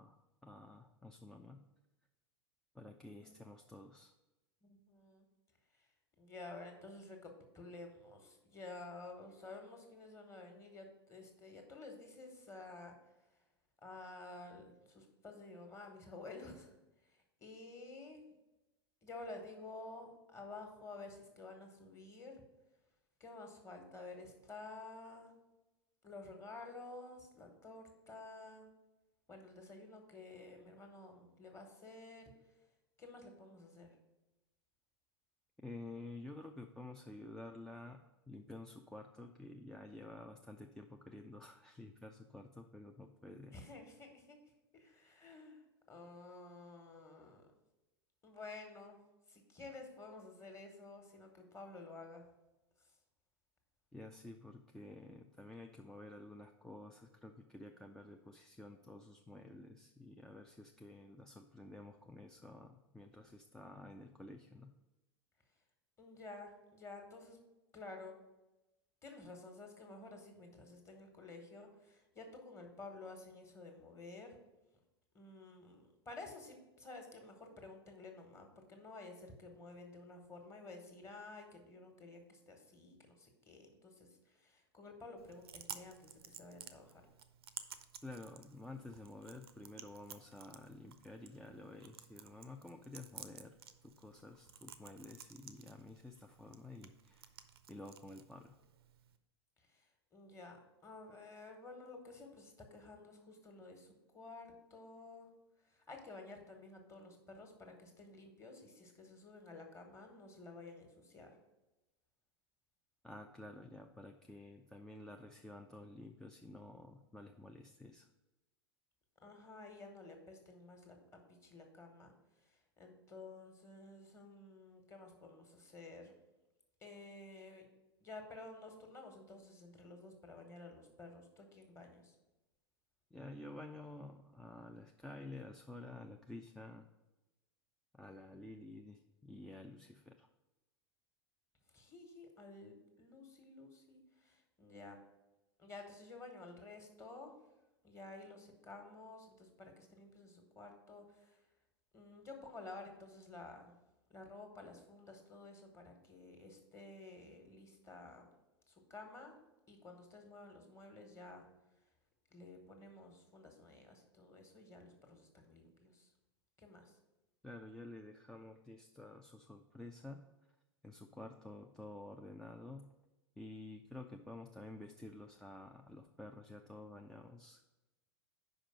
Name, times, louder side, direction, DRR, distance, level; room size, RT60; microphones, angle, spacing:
voice 1, 0.0-1.6 2.7-4.1 35.6-38.0 38.3-43.6 53.9-64.7 88.0-93.5 93.8-97.3 97.7-98.6 113.0-118.1 133.1-136.9 137.9-140.3 167.4-170.2 170.8-172.9 173.4-177.7, left 2 dB, 5° left, 2 dB, 0.3 m, -51 dB
voice 2, 4.6-5.3 5.7-5.9 6.2-12.9 13.8-16.7 17.0-18.2 19.0-22.4 23.2-25.3 26.0-28.7 29.3-32.3 33.0-33.9 43.5-44.4 44.7-45.6 45.9-47.5 48.2-52.3 52.8-52.9 66.0-67.4 67.7-68.1 69.0-74.4 75.1-87.0 99.6-105.3 105.6-111.4 119.2-122.1 122.4-126.1 126.8-127.7 128.0-132.2 141.7-145.0 145.6-147.3 147.8-151.4 151.9-153.7 154.1-158.3 158.7-159.4 159.7-161.5 162.3-166.1 166.6-167.0, left 3 dB, 20° left, 3 dB, 1.3 m, -52 dB
Chewing mastication, 85.2-99.2, right 8 dB, 65° right, 0.5 m, -55 dB
5.3 x 5.0 x 6.4 m, 1.0 s
figure-of-eight pair, 90°, 14 cm